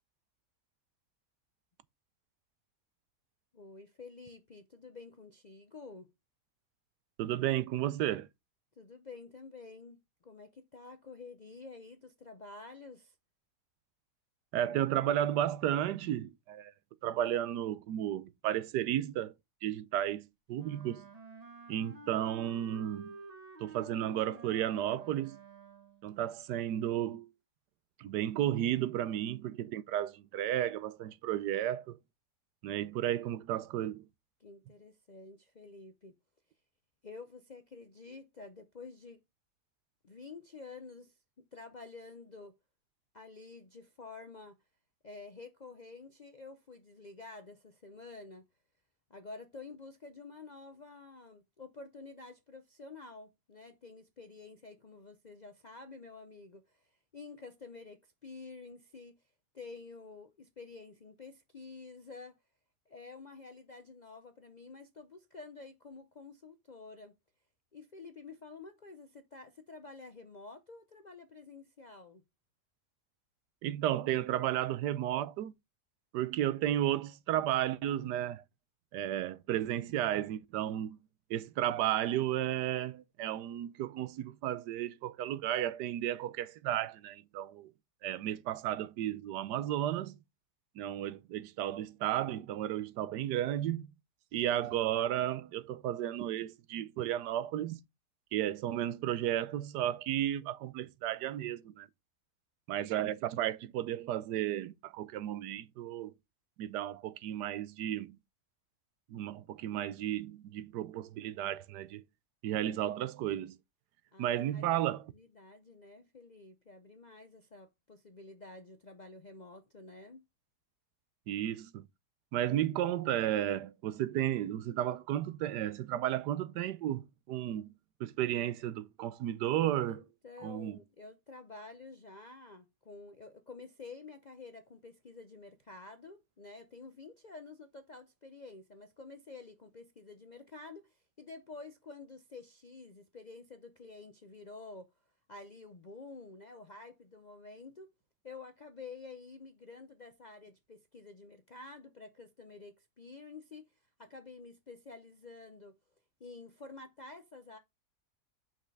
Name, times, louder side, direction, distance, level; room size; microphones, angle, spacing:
voice 1, 3.5-6.1 8.8-13.2 34.4-36.1 37.0-39.2 40.0-42.5 43.1-44.6 45.0-48.5 49.1-59.3 59.5-62.4 62.9-67.2 67.7-72.2 114.1-114.7 115.1-120.2 129.9-144.9 145.3-147.9 148.2-155.8 156.2-157.6, left 3 dB, 55° left, 0.5 m, -50 dB
voice 2, 7.2-8.3 14.5-16.7 17.0-19.3 19.6-21.1 21.7-23.2 23.6-25.4 26.0-27.3 28.0-32.0 32.6-34.0 73.6-75.5 76.1-78.4 78.9-81.0 81.3-87.7 88.0-90.2 90.8-93.9 94.3-97.8 98.3-101.9 102.7-106.1 106.6-108.2 109.1-112.0 112.4-113.6 114.2-115.0 121.3-121.9 122.3-127.7 128.0-130.0 130.4-130.8, right 12 dB, 90° right, 1.2 m, -33 dB
Wind instrument woodwind instrument, 20.6-26.1, right 3 dB, 25° right, 1.1 m, -51 dB
7.6 x 5.8 x 3.2 m
omnidirectional pair, 1.7 m